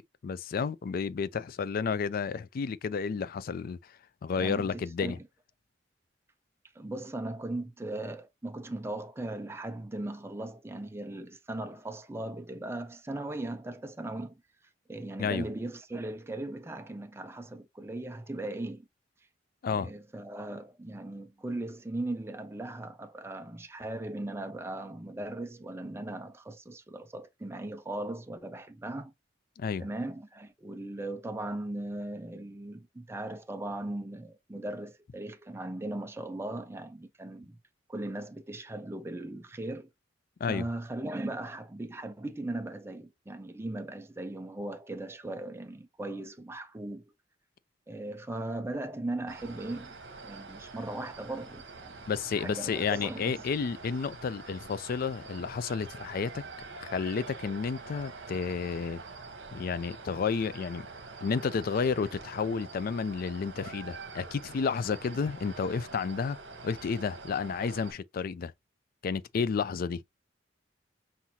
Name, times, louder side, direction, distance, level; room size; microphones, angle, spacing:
voice 1, 0.0-3.8 4.2-5.2 15.2-15.4 19.6-19.9 29.6-29.8 40.4-40.6 52.1-56.4 56.8-59.0 59.5-60.9 61.2-66.4 66.6-68.5 69.0-70.0, left 5 dB, 50° left, 0.4 m, -31 dB
voice 2, 4.4-5.3 6.7-14.4 14.9-18.9 19.7-29.1 29.8-37.6 37.9-39.9 40.5-47.0 47.9-49.9 50.2-52.0 52.3-53.4, right 2 dB, 15° right, 0.5 m, -38 dB
sound 1, 49.3-67.9, right 4 dB, 75° right, 1.0 m, -46 dB
5.6 x 2.6 x 2.8 m
head